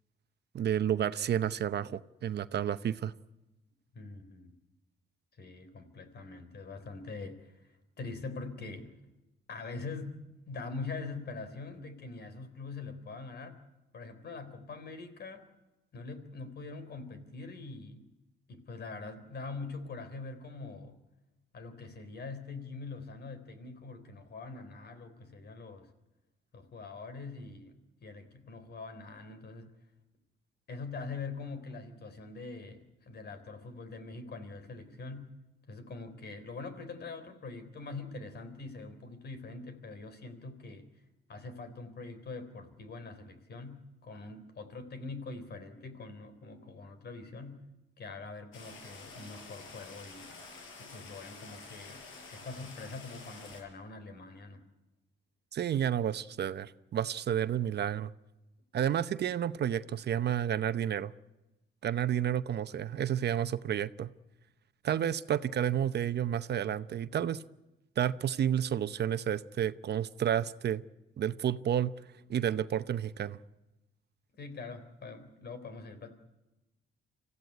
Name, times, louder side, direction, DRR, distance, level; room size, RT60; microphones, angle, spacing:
voice 1, 0.5-3.1 55.5-58.1 58.7-61.1 61.8-64.1 64.8-67.4 68.0-70.8 71.2-71.9 72.3-73.4, right 9 dB, 55° right, 13 dB, 0.8 m, -31 dB
voice 2, 3.9-4.5 5.4-8.9 9.5-10.2 10.5-13.6 13.9-15.4 15.9-18.1 18.5-20.9 21.5-25.9 26.5-29.7 30.7-35.3 35.7-40.9 41.3-47.6 48.0-50.3 50.8-52.0 52.3-54.6 74.4-76.1, left 3 dB, 55° left, 10 dB, 3.8 m, -43 dB
sound 1, 48.5-53.6, left 3 dB, 85° left, 5.5 m, -49 dB
25.5 x 15.5 x 9.5 m, 1.0 s
cardioid pair, 90°, 20 cm